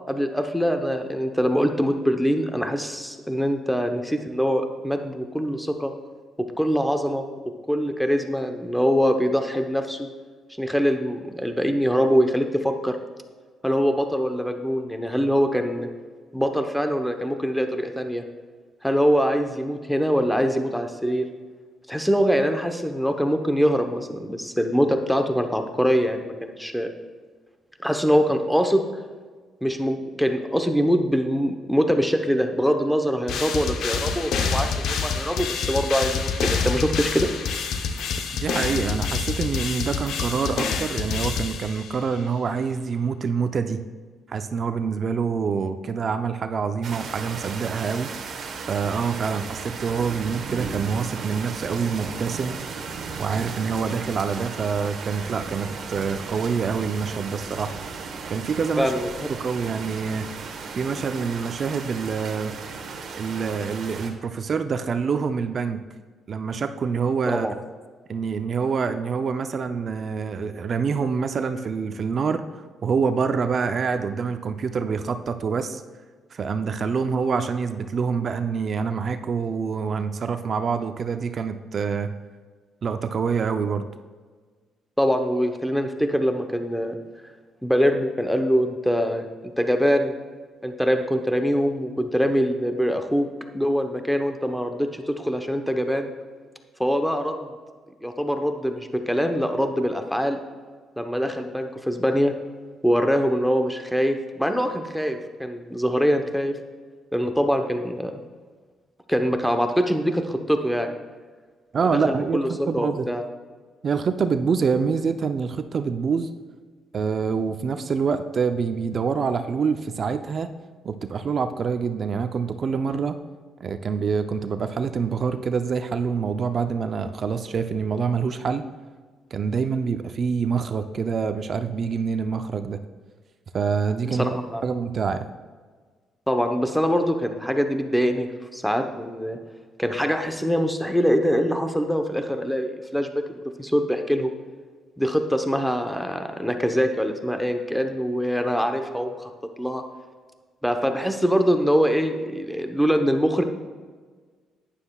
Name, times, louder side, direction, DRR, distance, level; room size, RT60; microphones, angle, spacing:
voice 1, 0.1-5.9 6.4-7.3 7.7-10.1 10.6-13.0 13.6-15.9 16.3-18.2 18.8-21.3 21.9-26.9 27.8-28.8 29.6-37.3 58.8-59.1 67.3-67.6 85.0-87.0 87.6-89.3 89.6-90.1 90.6-93.3 93.5-96.1 96.8-97.5 98.0-100.4 101.0-102.3 102.8-106.6 107.1-108.2 109.1-110.9 111.8-113.2 134.1-134.6 136.3-139.4 139.8-144.3 145.0-149.3 149.6-149.8 150.6-153.4, equal, ahead, 6 dB, 0.9 m, -23 dB
sound 1, 33.3-42.1, left 5 dB, 80° left, 0.8 m, -27 dB
voice 2, 38.4-43.8 44.3-48.1 48.7-52.6 53.2-57.8 58.3-58.9 59.4-60.3 60.7-62.5 63.1-65.8 66.3-67.5 68.1-72.4 72.8-75.8 76.3-82.1 82.8-83.8 111.7-113.1 113.8-116.3 116.9-120.5 120.8-123.2 123.6-128.6 129.3-132.8 133.5-134.3 134.6-135.3, right 5 dB, 50° right, 9 dB, 0.5 m, -26 dB
sound 2, 46.8-64.1, right 5 dB, 65° right, 1.2 m, -35 dB
11.5 x 9.9 x 2.3 m, 1.5 s
cardioid pair, 90°, 0 cm